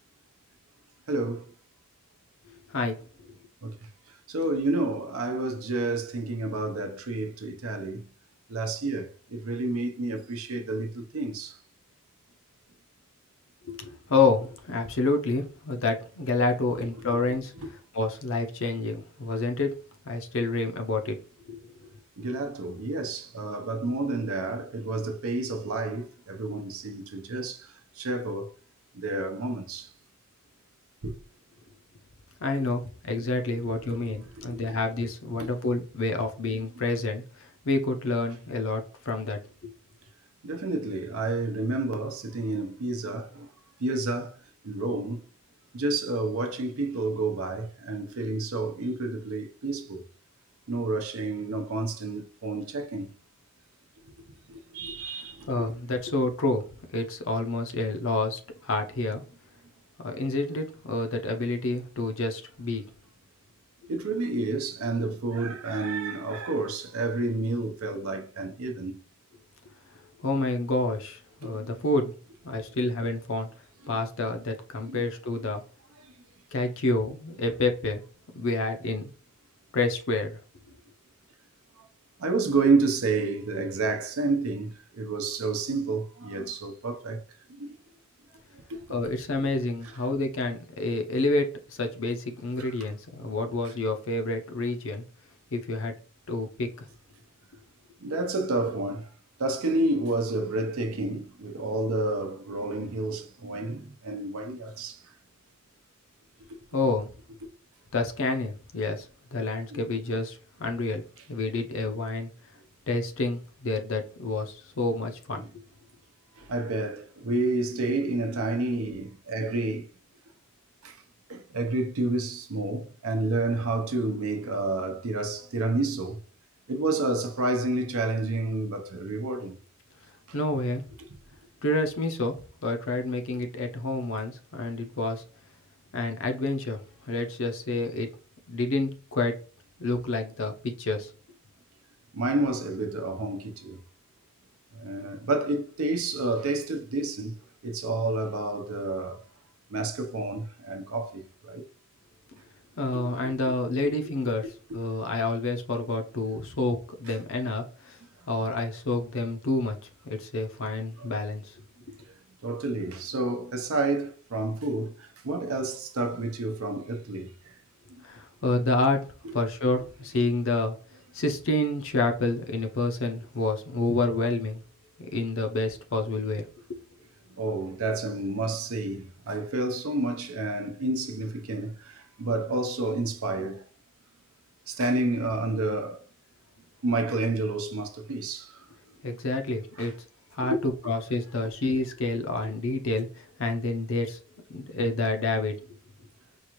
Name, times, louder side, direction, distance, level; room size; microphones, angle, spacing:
voice 1, 1.1-1.4 3.6-3.7 4.3-8.0 8.5-11.5 22.2-27.7 28.0-28.5 28.9-29.9 31.0-31.2 34.6-34.7 35.3-35.5 40.4-43.5 43.8-44.3 44.6-45.2 45.7-50.0 50.7-53.1 54.5-55.5 63.9-69.0 74.9-75.0 75.4-75.5 82.2-87.2 87.6-87.7 88.7-88.8 92.6-92.7 93.6-93.7 98.0-99.0 99.4-105.0 109.7-109.8 115.4-115.5 116.4-119.9 120.8-120.9 121.3-126.2 126.7-129.6 142.1-143.8 144.7-147.3 147.6-149.2 149.7-151.6 161.0-161.1 162.4-164.9 165.2-167.3 169.2-169.3 177.4-183.6 184.7-186.0 186.8-188.5 189.8-189.9 190.5-190.6, right 2 dB, 80° right, 0.7 m, -29 dB
voice 2, 13.6-17.5 17.9-19.7 20.0-21.2 21.5-21.7 32.4-39.4 55.5-56.6 56.9-59.2 60.0-62.8 70.2-72.1 72.4-73.5 73.9-75.6 76.5-78.0 78.3-79.1 79.7-80.4 88.9-95.0 95.5-95.9 96.3-96.9 106.7-107.1 107.9-112.3 112.9-115.5 130.3-130.8 131.6-135.2 135.9-138.1 138.5-139.4 139.8-141.1 152.8-154.5 154.7-158.0 158.3-159.8 160.0-161.5 168.0-170.7 171.1-174.6 175.1-176.4 189.0-189.9 190.3-194.2 194.5-195.5, left 2 dB, 65° left, 0.6 m, -28 dB
4.6 x 2.4 x 3.0 m
head